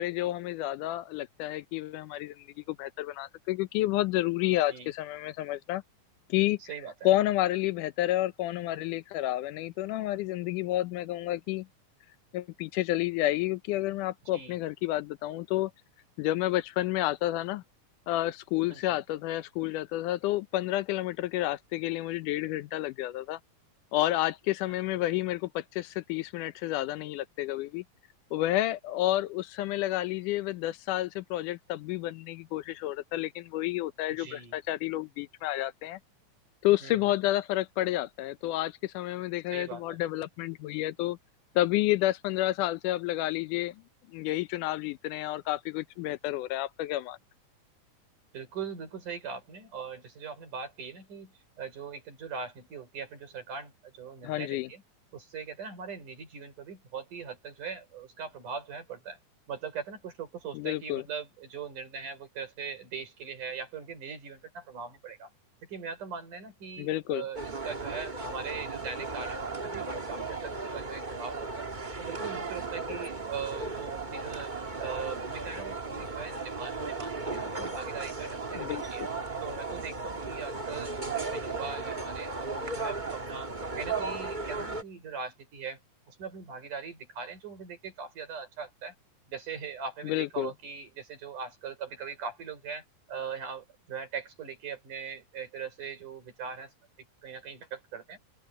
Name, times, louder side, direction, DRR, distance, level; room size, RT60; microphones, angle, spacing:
voice 1, 0.0-5.8 6.3-6.6 7.0-11.7 12.3-15.7 16.2-17.6 18.1-23.4 23.9-27.8 28.3-36.0 36.6-41.2 41.6-43.8 44.1-47.2 54.2-54.7 60.5-61.0 66.8-67.2 78.5-79.1 90.0-90.5, left 15 dB, 85° left, 2.3 m, -30 dB
voice 2, 6.7-7.1 14.3-14.6 18.7-19.0 24.6-24.7 34.1-34.6 36.8-37.0 39.5-40.0 48.3-51.3 51.6-54.8 55.1-59.2 59.5-65.3 65.7-71.6 72.0-74.5 74.8-79.0 79.4-83.5 83.8-85.8 86.1-88.9 89.3-96.7 97.2-98.2, right 6 dB, 80° right, 6.8 m, -40 dB
sound 1, 67.3-84.8, right 3 dB, 25° right, 1.1 m, -36 dB
open air
omnidirectional pair, 3.6 m